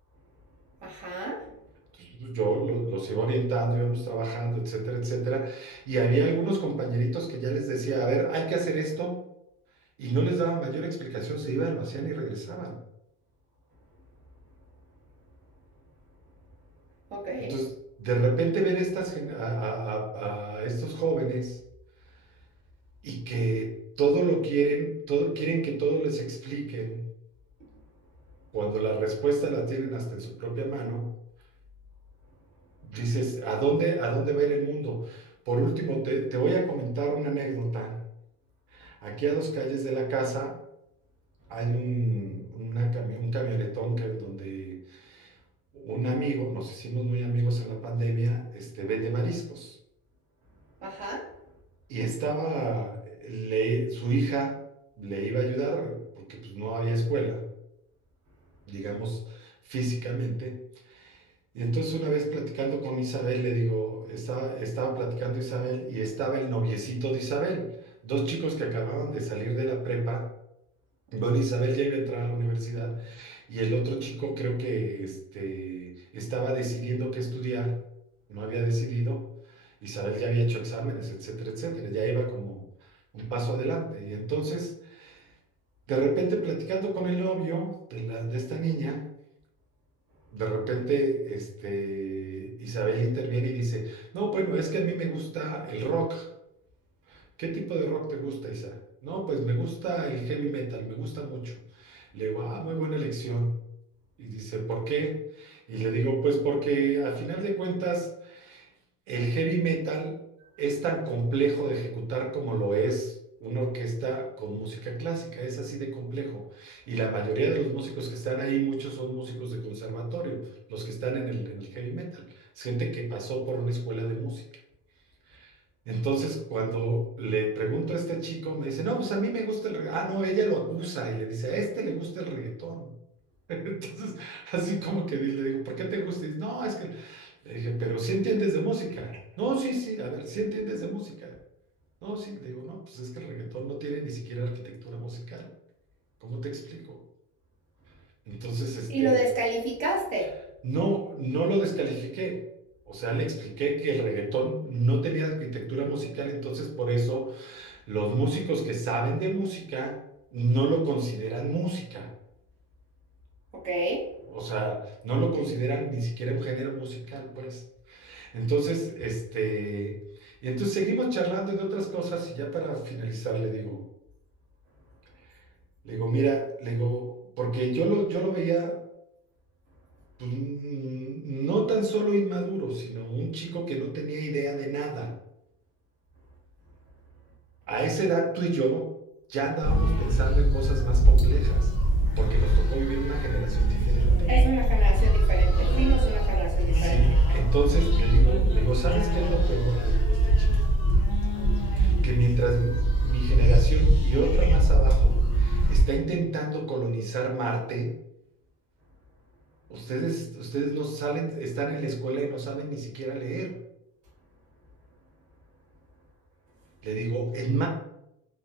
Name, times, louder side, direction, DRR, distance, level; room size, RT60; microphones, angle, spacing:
voice 1, 0.8-1.4 17.1-17.5 50.8-51.2 148.9-150.3 163.6-164.0 194.3-197.0, right 2 dB, 25° right, -4 dB, 0.5 m, -29 dB
voice 2, 2.0-9.2 10.0-12.8 17.4-17.7 18.0-21.6 23.0-23.7 24.0-27.1 28.5-31.1 32.8-38.0 38.7-40.6 41.5-45.3 45.7-49.8 51.9-54.6 55.0-57.4 58.7-60.6 60.9-61.2 61.5-70.3 71.1-77.8 78.3-79.2 79.5-82.9 83.1-85.3 85.9-89.1 90.3-96.3 97.1-103.6 104.2-108.7 109.1-110.2 110.6-120.4 120.7-124.4 125.3-125.5 125.9-132.9 133.5-141.3 142.0-145.5 146.2-147.0 148.3-149.2 150.6-152.4 152.9-160.0 160.3-162.1 164.3-167.6 167.9-173.8 175.8-178.8 180.2-185.1 187.7-188.9 189.3-191.7 192.2-194.3 196.7-200.6 201.7-207.9 209.7-213.6 216.8-217.7, right 3 dB, 75° right, 2 dB, 0.7 m, -29 dB
sound 1, 189.6-205.8, right 1 dB, 60° left, 0.9 m, -21 dB
2.4 x 2.2 x 2.7 m, 0.80 s
cardioid pair, 165°, 34 cm